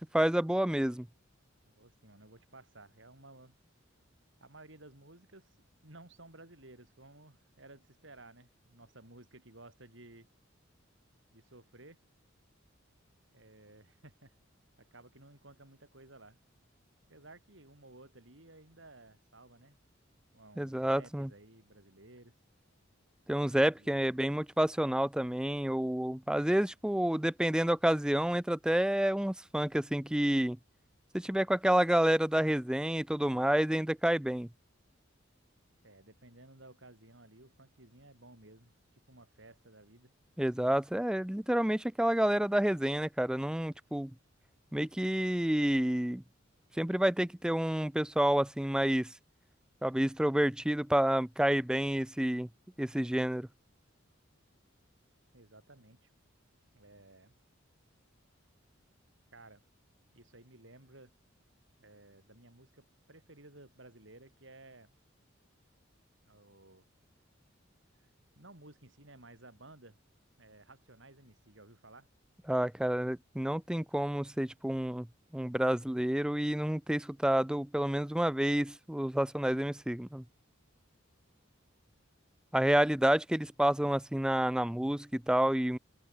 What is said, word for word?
Se faz é boa mesmo. Nossa, mano, eu vou te passar. É uma. A maioria das músicas não são brasileiras, como era de se esperar, né? Nossa música que gosta de, de sofrer, é... acaba que não encontra muita coisa lá. Apesar que uma ou outra ali ainda salva, né? Uns Exato, raps né? aí brasileiros. Tem uns rap que é bem motivacional também, ou às vezes, tipo, dependendo da ocasião, entra até uns funk assim que se tiver com aquela galera da resenha e tudo mais, ainda cai bem. É, dependendo da ocasião ali, o funkzinho é bom mesmo. Tipo uma festa da vida. Exato, é literalmente aquela galera da resenha, né, cara? Não, tipo, meio que sempre vai ter que ter um pessoal assim mais talvez extrovertido pra cair bem esse esse gênero. Exatamente. É, cara, isso aí me lembra é, da minha música preferida brasileira, que é o... não música em si, né? Mas a banda é, Racionais M C, já ouviu falar? Ah, cara, não tem como ser tipo um, um brasileiro e não ter escutado pelo menos uma vez os Racionais M C, mano. A realidade que eles passam assim na, na música e tal, e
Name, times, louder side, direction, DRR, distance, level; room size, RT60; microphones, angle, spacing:
voice 1, 0.1-1.1 20.6-21.3 23.3-30.6 31.1-34.5 40.4-44.1 44.7-46.2 46.8-49.1 49.8-52.5 52.8-53.5 72.5-75.1 75.3-80.2 82.5-85.8, right 1 dB, 5° right, 0.4 m, -29 dB
voice 2, 1.7-3.6 4.4-10.3 11.3-12.0 13.3-14.3 14.8-16.4 17.1-19.8 20.3-22.3 23.8-24.1 35.8-40.1 55.3-56.1 56.7-57.4 59.3-59.6 60.1-61.1 61.8-65.0 66.2-66.9 68.0-68.1 68.3-70.0 70.4-72.1, right 2 dB, 65° right, 6.4 m, -56 dB
open air
head